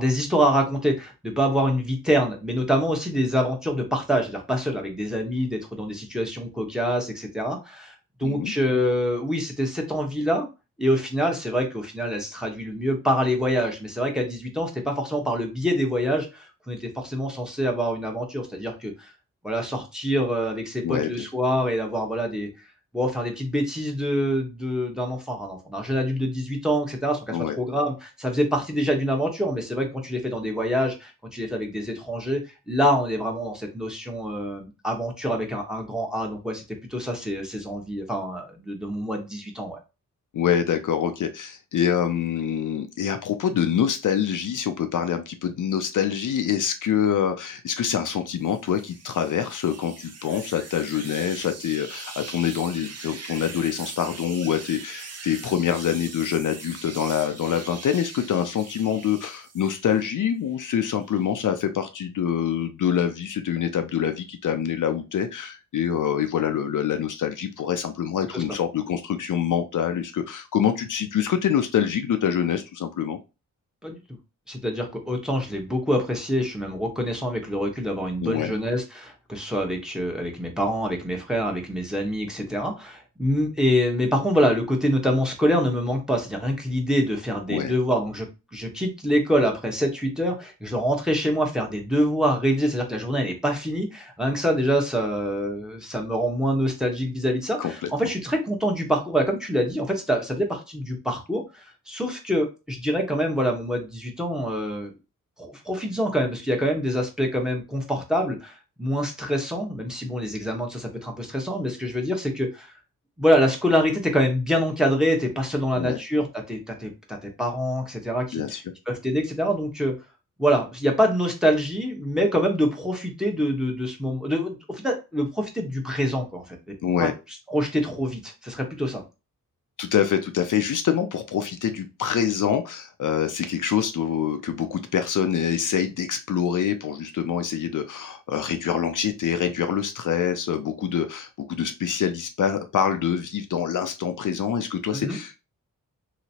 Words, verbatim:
Des histoires à raconter, de pas avoir une vie terne, mais notamment aussi des aventures de partage, c'est-à-dire pas seul, avec des amis, d'être dans des situations cocasses et cetera. Mmh Donc mh. heu, oui, c'était cette envie-là et au final, c'est vrai qu'au final, elle se traduit le mieux par les voyages. Mais c'est vrai qu'à dix-huit ans, c'était pas forcément par le biais des voyages qu'on était forcément censé avoir une aventure. C'est-à-dire que, voilà, sortir, heu, avec ses potes Ouais, le bien sûr. soir et avoir, voilà, des bon, faire des petites bêtises de de d'un enfant, enfin, d'un enfant, d'un jeune adulte de dix-huit ans et cetera, sans qu'elles soient Ouais. trop graves. Ça faisait partie déjà d'une aventure, mais c'est vrai que quand tu les fais dans des voyages, quand tu les fais avec des étrangers, là, on est vraiment dans cette notion, heu, aventure avec un un grand A. Donc ouais, c'était plutôt ça, ces ces envies, enfin, de de mon moi de dix-huit ans, ouais. Ouais, d'accord, OK. Et hem et à propos de nostalgie, si on peut parler un petit peu de nostalgie, est-ce que, heu, est-ce que c'est un sentiment, toi, qui te traverse, heu, quand tu penses à ta jeunesse, à tes, heu, à ton édan les ton adolescence, pardon, ou à tes tes premières années de jeune adulte dans la dans la vingtaine? Est-ce que tu as un sentiment de nostalgie ou c'est simplement ça a fait partie de de la vie, c'était une étape de la vie qui t'a amené là où tu es et heu et voilà le le la nostalgie pourrait simplement être C'est une ça. sorte de construction mentale? Est-ce que comment tu te situes? Est-ce que tu es nostalgique de ta jeunesse tout simplement? Pas du tout. C'est-à-dire qu'autant je l'ai beaucoup apprécié, je suis même reconnaissant avec le recul d'avoir une bonne Ouais, jeunesse, que ce soit avec, heu, avec mes parents, avec mes frères, avec mes amis et cetera. Mmh et mais par contre, voilà, le côté notamment scolaire ne me manque pas. C'est-à-dire rien que l'idée de faire des ouais, devoirs, donc je je quitte l'école après sept huit heures, je rentrais chez moi faire des devoirs, réviser, c'est-à-dire que la journée elle est pas finie. Rien que ça déjà, ça, ça me rend moins nostalgique vis-à-vis de ça. En fait, je suis complètement. très content du parcours, voilà, comme tu l'as dit, en fait, ça ça faisait partie du parcours. Sauf que je dirais quand même, voilà, mon moi de dix-huit ans, heu, pro profites-en quand même, parce qu'il y a quand même des aspects quand même confortables, moins stressants, même si bon, les examens, tout ça, ça peut être un peu stressant. Mais ce que je veux dire, c'est que, voilà, la scolarité, tu es quand même bien encadré, tu es pas seul dans la Ouais, nature, tu as tes tu as tes tu as tes parents et cetera qui bien sûr. qui peuvent t'aider et cetera. Donc heu, voilà, il y a pas de nostalgie, mais quand même de profiter de de de ce moment de au final, de profiter du présent, quoi, en fait, et pas Ouais. se projeter trop vite. Ce serait plutôt ça. Tout à fait, tout à fait. Justement, pour profiter du présent, heu, c'est quelque chose do que beaucoup de personnes essayent d'explorer pour justement essayer de, heu, réduire l'anxiété, réduire le stress. Heu, beaucoup de beaucoup de spécialistes pa parlent de vivre dans l'instant présent. Est-ce que toi, c'est Mmh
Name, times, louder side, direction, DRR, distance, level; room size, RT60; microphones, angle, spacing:
voice 1, 0.0-7.9 8.2-10.5 10.8-19.1 19.4-22.5 22.9-32.4 32.7-36.6 36.9-39.8 68.3-68.4 73.8-74.0 74.5-88.3 88.5-104.9 105.4-112.7 113.2-118.4 118.9-119.9 120.4-126.6 127.0-127.1 127.5-129.0 144.9-145.2, equal, ahead, 1 dB, 1.0 m, -25 dB
voice 2, 8.2-8.5 20.8-21.1 27.3-27.6 40.3-73.2 78.2-78.5 87.5-87.7 97.6-97.9 115.8-116.0 118.3-118.6 126.8-127.1 129.8-145.4, left 8 dB, 65° left, 8 dB, 0.5 m, -25 dB
sound 1, 48.4-60.1 60.5-61.5, right 5 dB, 45° right, 0.7 m, -41 dB
3.2 x 2.9 x 2.8 m, 0.28 s
wide cardioid pair, 90°, 34 cm